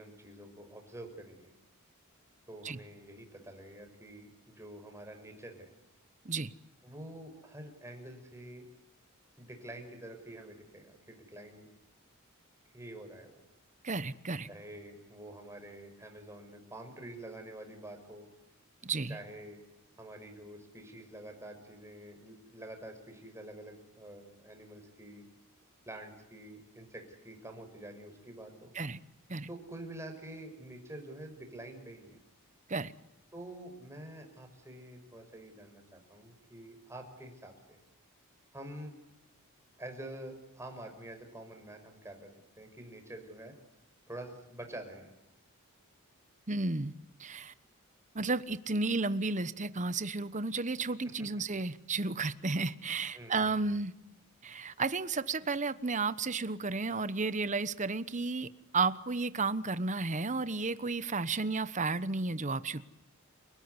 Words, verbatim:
उन चीज़ों को ऑब्ज़र्व करेंगे, तो जी, हमें यही पता लगेगा कि जो हमारा नेचर है, जी, वो हर एंगल से डिक्लाइन की तरफ ही हमें दिखेगा कि डिक्लाइन ही हो रहा है वो। Correct, correct. चाहे वो हमारे अमेज़न में पाम ट्रीज़ लगाने वाली बात हो, जी, चाहे हमारी जो स्पीशीज़ लगातार चीज़ें लगातार स्पीशीज़ अलग-अलग अ, एनिमल्स की, प्लांट्स की, इंसेक्ट्स की कम होती जा रही है उसकी बात हो। करेक्ट, करेक्ट, तो कुल मिला के नेचर जो है डिक्लाइन पे ही है। करेक्ट। तो मैं आपसे थोड़ा-सा ये जानना चाहता हूँ कि आपके हिसाब से हम एज़ अ आम आदमी, एज़ अ कॉमन मैन हम क्या कर सकते हैं कि नेचर जो है थोड़ा बचा रहे? हुँ, मतलब इतनी लंबी लिस्ट है, कहाँ से शुरू करूँ? चलिए छोटी चीज़ों से शुरू करते हैं। हुँ, अम, आई थिंक सबसे पहले अपने आप से शुरू करें और ये रियलाइज़ करें कि आपको ये काम करना है और ये कोई फ़ैशन या फ़ैड नहीं है जो आप शुरू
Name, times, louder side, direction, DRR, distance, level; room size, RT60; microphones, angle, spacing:
voice 1, 0.0-1.5 2.5-5.7 6.8-8.6 9.4-11.7 12.7-13.4 14.5-18.3 19.1-19.6 20.0-25.2 25.9-28.7 29.5-32.2 33.3-37.8 38.5-39.0 39.8-42.3 42.6-43.5 44.1-45.1 51.2-51.6 53.1-53.8, right 1 dB, 15° right, 4 dB, 6.1 m, -47 dB
voice 2, 13.8-14.5 18.8-19.2 28.8-29.0 29.3-29.5 32.7-32.9 46.5-46.9 47.2-47.5 48.1-53.9 54.4-62.8, right 3 dB, 35° right, 14 dB, 1.1 m, -33 dB
29.0 x 19.0 x 9.8 m, 0.91 s
head